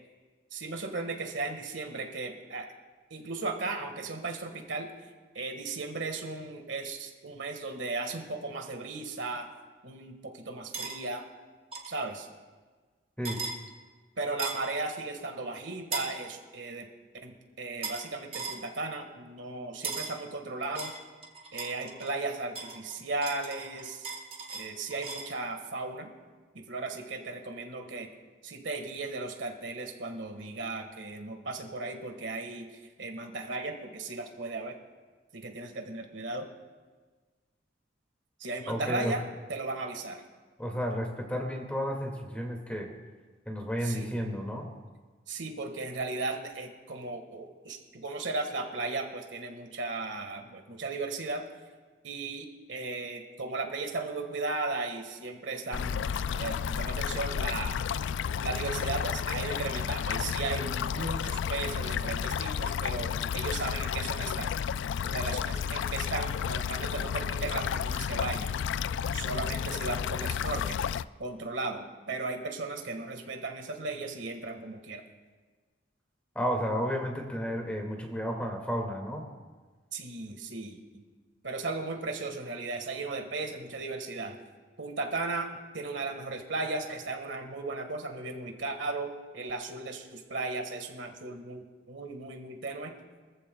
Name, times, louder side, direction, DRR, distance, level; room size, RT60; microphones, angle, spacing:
voice 1, 0.5-2.7 3.1-4.9 5.4-9.5 9.8-11.3 11.9-12.3 14.2-16.9 17.2-20.9 21.5-24.1 24.5-26.1 26.5-28.1 28.4-34.8 35.3-36.5 38.4-39.2 39.5-40.2 43.8-44.1 45.3-51.4 52.0-56.1 56.4-57.8 58.4-64.5 65.0-68.6 69.1-70.8 71.2-75.0 79.9-81.0 81.4-84.4 84.8-92.9, right 3 dB, 85° right, 4 dB, 1.6 m, -36 dB
forks in a bowl in a sink, 10.7-11.0 11.7-11.9 13.2-13.6 14.4-14.7 15.9-16.2 17.8-18.1 18.3-18.6 19.8-20.2 20.8-22.2 22.6-25.3, right 4 dB, 30° right, 1.5 m, -37 dB
voice 2, 38.7-39.2 40.6-42.9 43.5-44.7 76.3-79.2, equal, 10° left, 0 dB, 2.1 m, -32 dB
sound 1, 55.7-71.0, left 7 dB, 80° left, 0.3 m, -32 dB
24.0 x 14.5 x 2.3 m, 1.4 s
head